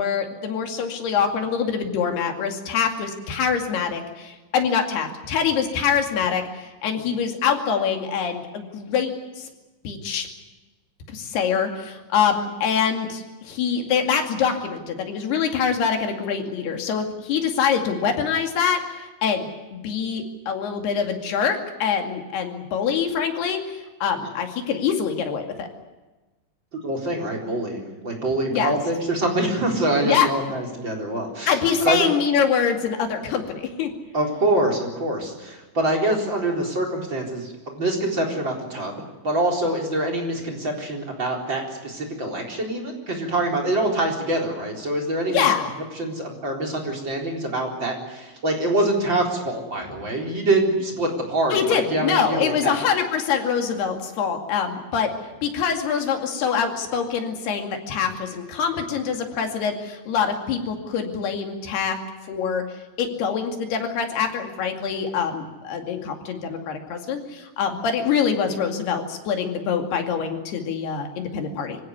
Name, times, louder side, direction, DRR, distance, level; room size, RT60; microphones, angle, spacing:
voice 1, 0.0-9.1 9.4-9.5 9.8-10.3 11.1-25.7 28.5-28.7 30.0-30.3 31.5-33.9 45.3-45.7 51.5-55.1 55.4-62.0 62.3-62.6 63.0-71.8, left 7 dB, 90° left, 4 dB, 4.4 m, -24 dB
voice 2, 26.8-32.1 34.1-45.5 46.0-52.8, right 1 dB, 30° right, 0 dB, 4.5 m, -25 dB
25.5 x 16.5 x 9.6 m, 1.2 s
omnidirectional pair, 4.5 m